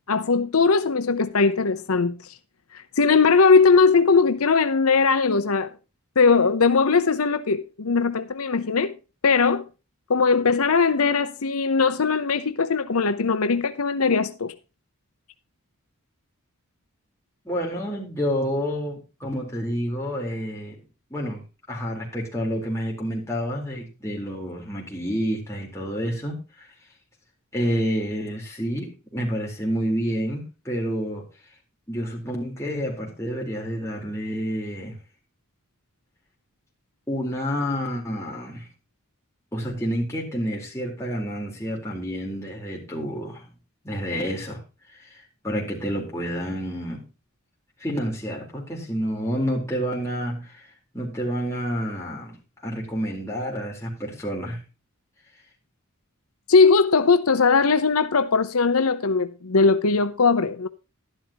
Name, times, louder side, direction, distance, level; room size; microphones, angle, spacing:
voice 1, 0.1-2.2 2.7-5.7 6.2-8.9 9.2-9.7 10.1-14.5 56.5-60.7, left 4 dB, 80° left, 0.8 m, -20 dB
voice 2, 17.4-20.8 21.1-26.7 27.5-31.2 31.9-35.0 37.1-38.7 39.5-43.4 43.8-44.6 44.9-45.1 45.4-47.1 47.8-50.7 50.9-52.4 52.6-54.6, equal, 10° left, 3.9 m, -29 dB
12.0 x 11.5 x 2.9 m
head